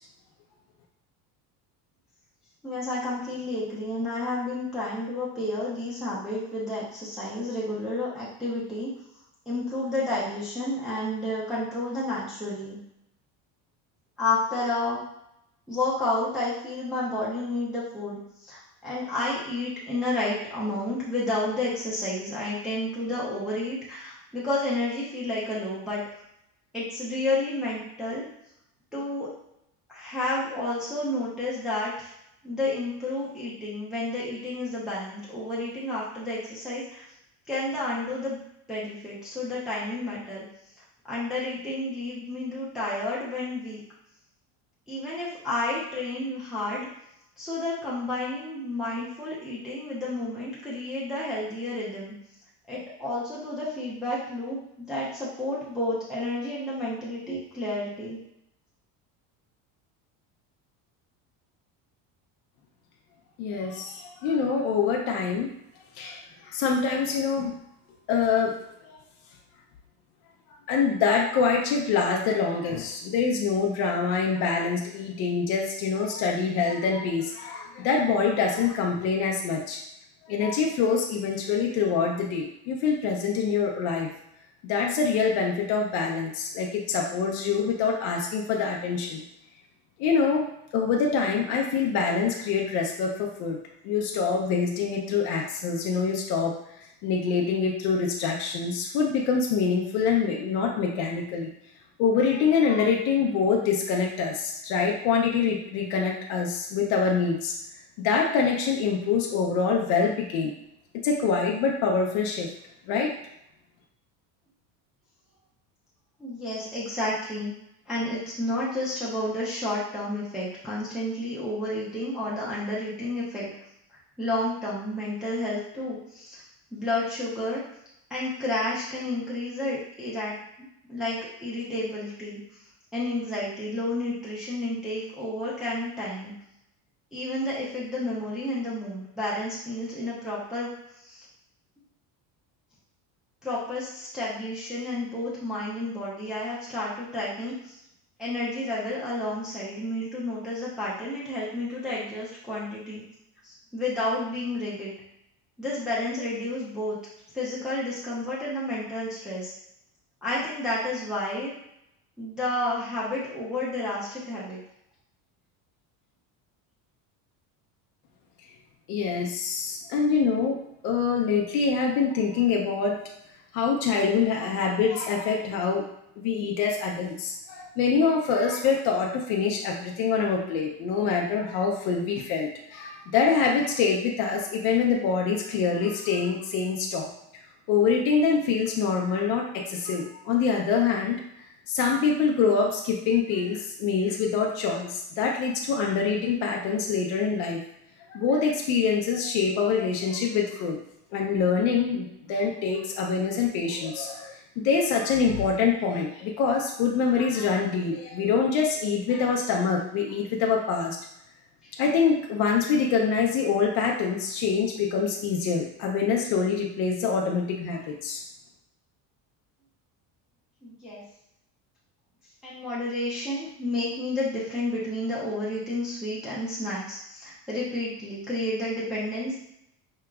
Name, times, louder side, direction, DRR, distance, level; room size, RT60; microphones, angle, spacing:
voice 1, 2.6-8.9 9.5-12.8 14.2-15.0 15.7-26.0 26.7-28.2 28.9-29.3 29.9-32.1 32.4-37.1 37.5-38.4 38.7-40.4 41.1-43.8 44.9-46.9 47.4-52.1 52.7-58.2 116.2-117.5 117.9-123.5 124.2-126.4 126.7-127.6 128.1-132.4 132.9-136.3 137.1-140.7 141.0-141.2 143.4-147.7 148.2-153.0 153.4-154.9 155.6-157.0 157.3-159.5 160.2-161.5 162.2-164.6 211.6-211.7 220.6-221.0 222.4-229.3, left 2 dB, ahead, -9 dB, 0.6 m, -31 dB
voice 2, 63.4-65.5 65.8-67.5 68.1-68.5 68.8-69.0 70.7-79.8 80.3-84.1 84.6-89.2 90.0-90.5 90.7-93.6 93.8-96.5 97.0-101.5 102.0-107.5 108.0-110.6 111.0-112.5 112.9-113.1 168.9-170.6 170.8-173.0 173.5-175.8 176.2-187.1 187.7-191.2 191.7-197.6 198.1-200.8 201.1-211.0 211.8-218.2, left 5 dB, 60° left, 0 dB, 0.7 m, -25 dB
4.6 x 2.9 x 2.3 m, 0.77 s
cardioid pair, 175°, 40 cm